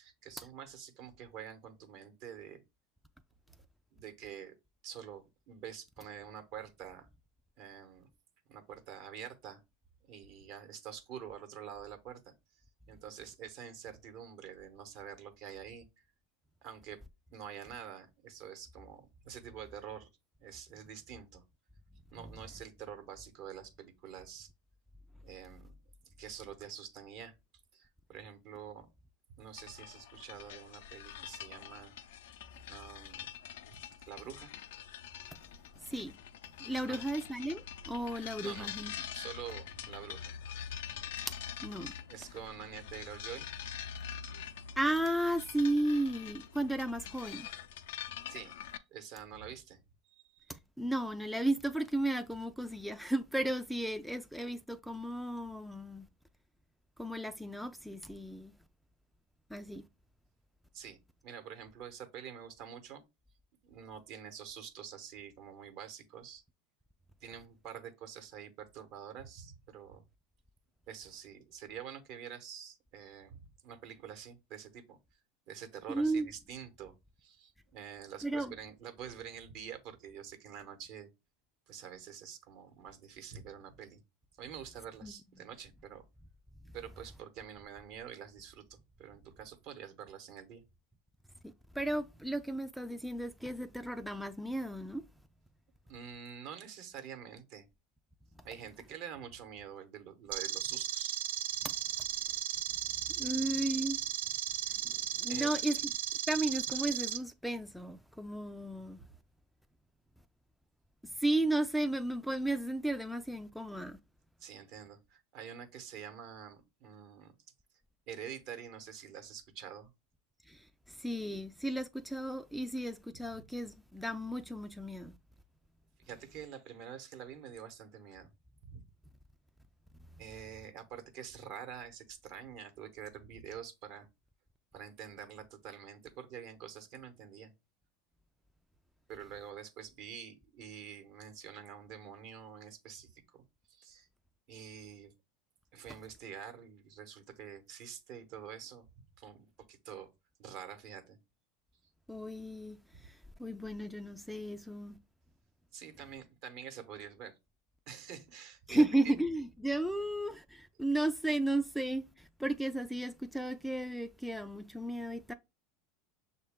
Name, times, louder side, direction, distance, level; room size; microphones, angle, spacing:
voice 1, 0.0-2.6 3.9-4.6 4.8-7.1 7.6-8.1 8.5-9.6 10.1-12.3 12.9-15.9 16.6-17.0 17.3-20.1 20.4-21.4 22.1-24.5 25.2-25.8 26.0-27.4 27.7-28.9 29.4-31.9 32.7-33.3 33.7-33.8 34.1-34.5 36.8-37.0 38.4-38.8 39.1-40.4 42.1-43.5 47.9-48.0 48.3-50.5 60.7-61.0 61.2-63.0 63.6-66.4 67.2-70.0 70.9-75.0 75.5-81.1 81.7-84.0 84.4-86.0 86.7-90.6 95.9-97.7 98.4-101.2 105.3-105.6 114.4-117.3 118.1-119.9 126.0-128.3 128.6-128.8 130.2-134.1 134.7-137.5 139.1-143.4 143.7-144.1 144.5-145.1 145.7-148.9 149.2-150.1 150.4-151.2 155.7-157.4 157.9-158.8, right 8 dB, 60° right, 1.0 m, -47 dB
sound 1, 29.6-48.8, left 8 dB, 80° left, 0.4 m, -45 dB
voice 2, 35.8-36.2 36.6-38.9 41.3-41.4 41.6-41.9 44.8-47.5 50.5-56.1 57.0-58.5 59.5-59.8 75.9-76.3 78.2-78.5 85.0-85.1 91.4-95.0 101.6-101.7 103.2-104.0 104.8-105.8 106.3-109.0 111.2-114.0 120.5-125.1 152.1-155.0 158.7-165.3, right 1 dB, ahead, 0.3 m, -34 dB
sound 2, 100.3-107.2, right 10 dB, 80° right, 0.4 m, -36 dB
6.3 x 2.2 x 3.5 m
hypercardioid pair, 105°, 0 cm